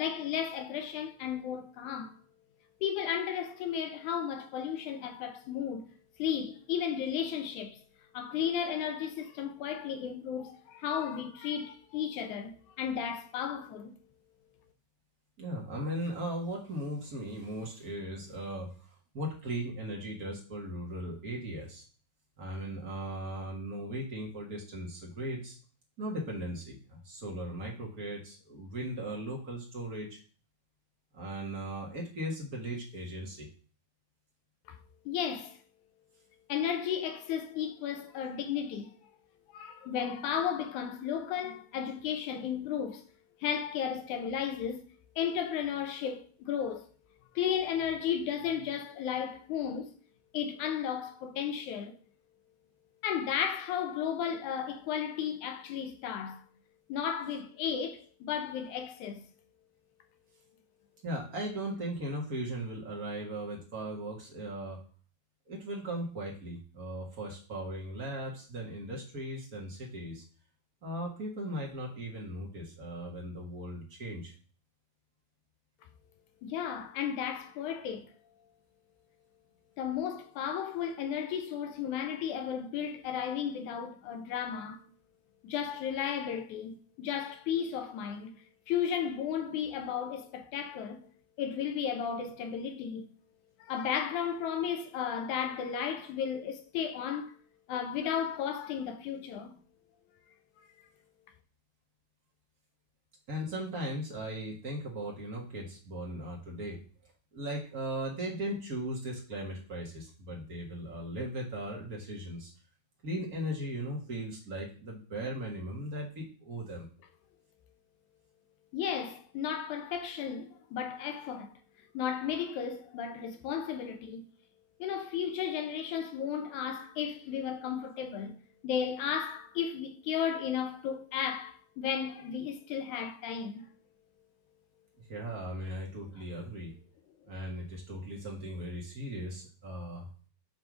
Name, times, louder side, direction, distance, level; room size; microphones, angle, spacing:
voice 1, 0.0-2.2 2.8-5.9 6.2-7.8 8.1-14.0 34.7-34.8 35.1-35.6 36.5-38.9 39.5-43.0 43.4-44.9 45.2-46.8 47.4-49.9 50.3-52.0 53.0-56.4 56.9-59.2 76.4-78.1 79.8-84.8 85.4-88.4 88.7-91.1 91.4-93.1 93.6-97.3 97.7-99.6 118.7-121.5 121.9-124.2 124.8-128.4 128.6-133.7, left 8 dB, 75° left, 1.8 m, -34 dB
voice 2, 15.4-21.8 22.4-25.6 26.0-30.2 31.1-33.5 61.0-64.8 65.5-70.2 70.8-74.3 103.3-106.8 107.3-112.5 113.0-116.9 135.0-136.7 137.3-140.1, right 1 dB, 40° right, 1.2 m, -38 dB
7.6 x 3.6 x 6.2 m
omnidirectional pair, 4.2 m